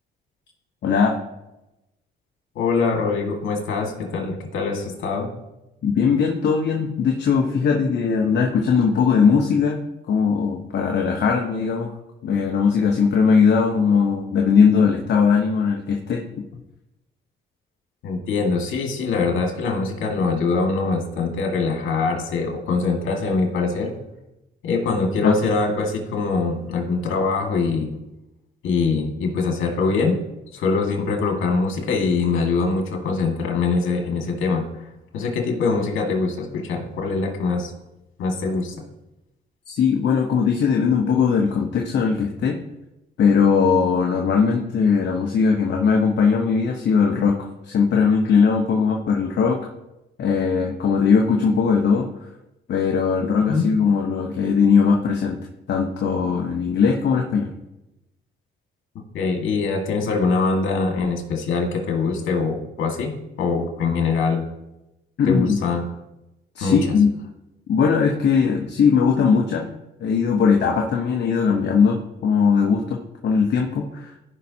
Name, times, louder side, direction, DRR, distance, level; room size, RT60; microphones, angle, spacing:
voice 1, 0.8-1.2 5.8-11.9 12.2-16.2 25.2-25.4 39.7-42.6 43.2-49.7 50.2-52.1 52.7-55.4 55.7-57.5 65.2-65.6 66.6-67.1 67.7-69.7 70.0-74.1, left 6 dB, 60° left, 1 dB, 1.1 m, -19 dB
voice 2, 2.6-5.3 18.0-24.0 24.6-27.9 28.6-30.1 30.5-34.7 35.1-37.7 38.2-38.7 53.4-53.7 59.1-64.4 65.2-65.8 66.6-66.8, left 4 dB, 80° left, 2 dB, 2.0 m, -23 dB
15.0 x 5.5 x 2.9 m, 0.93 s
cardioid pair, 90°, 20 cm